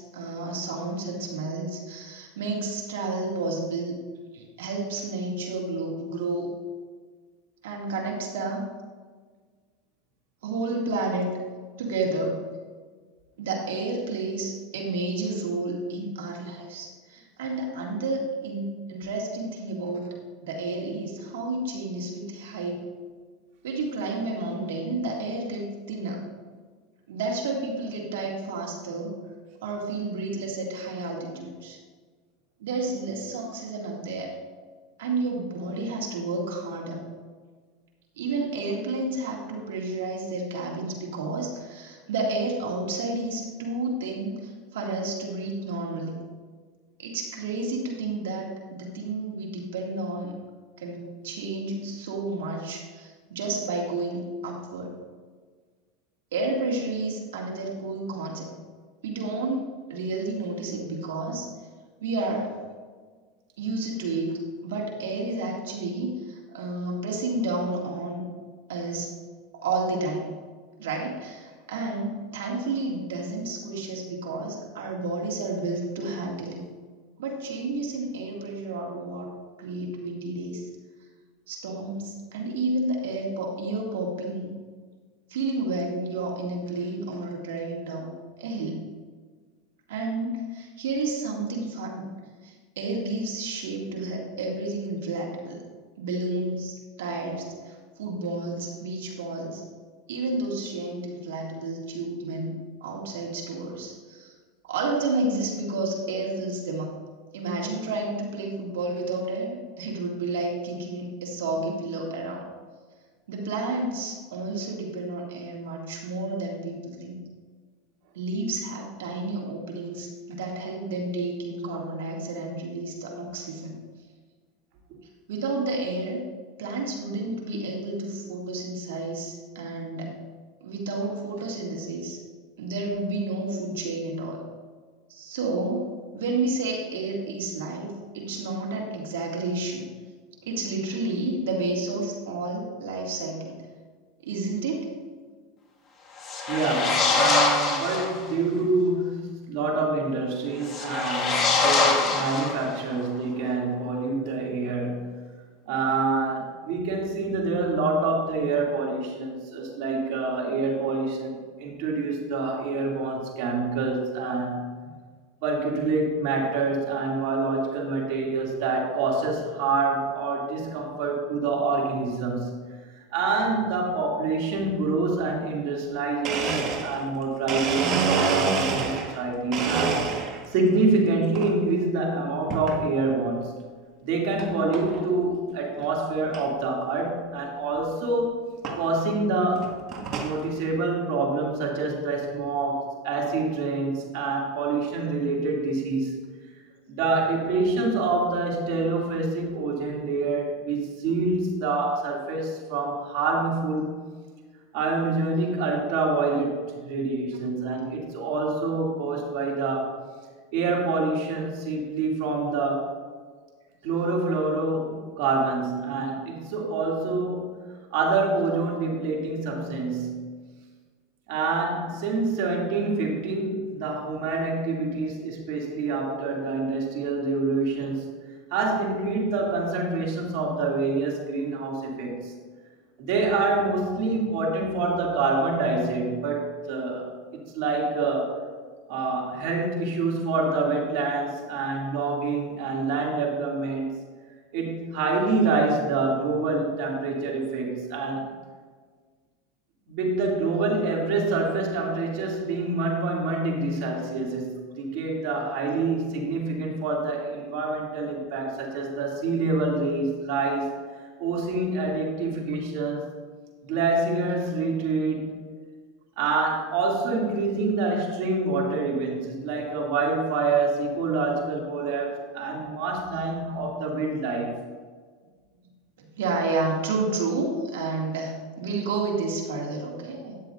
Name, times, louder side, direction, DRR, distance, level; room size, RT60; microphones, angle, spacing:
voice 1, 0.0-4.0 4.3-6.5 7.6-8.6 10.4-11.4 11.8-12.5 13.4-20.1 20.4-22.9 23.6-26.2 27.1-29.2 29.6-31.8 32.6-34.4 35.0-37.0 38.2-46.2 47.0-50.4 50.8-55.0 56.3-58.5 59.0-61.5 62.0-62.6 63.6-68.2 68.7-69.2 69.6-70.3 70.8-76.6 77.2-79.3 79.6-80.6 81.5-84.5 85.3-88.9 89.9-92.1 92.4-95.6 96.0-99.6 100.1-102.5 102.8-104.3 104.7-107.0 107.3-112.4 113.3-117.2 118.1-123.8 125.3-126.3 126.6-130.2 130.6-132.2 132.6-134.4 135.1-139.9 140.4-143.6 144.2-144.9 273.4-273.5 276.2-280.4, right 3 dB, 90° right, -1 dB, 2.2 m, -31 dB
sound 1, 146.2-148.2 150.6-153.0, left 3 dB, 35° left, 1.9 m, -24 dB
voice 2, 146.5-155.1 155.7-164.7 165.4-172.5 172.9-180.0 180.5-183.5 184.0-188.4 188.7-189.8 190.2-196.2 196.9-203.9 204.7-210.0 210.5-213.0 213.8-217.5 217.9-220.3 221.3-228.1 228.5-232.3 233.0-238.4 238.9-244.0 244.5-248.3 249.9-260.7 261.2-263.0 263.6-265.3 266.2-274.5, right 3 dB, 65° right, -1 dB, 2.5 m, -26 dB
Domestic sounds home sounds, 175.9-176.0 176.2-179.2 179.5-180.5 181.0-181.5 182.5-182.8 183.4-183.5 184.4-184.5 184.7-185.1 185.5-185.6 185.8-185.9 186.3-186.4 187.8-187.9 188.6-188.8 189.4-190.4, right 5 dB, 45° right, 1.7 m, -27 dB
13.0 x 9.8 x 2.6 m, 1.5 s
supercardioid pair, 120°, 0 cm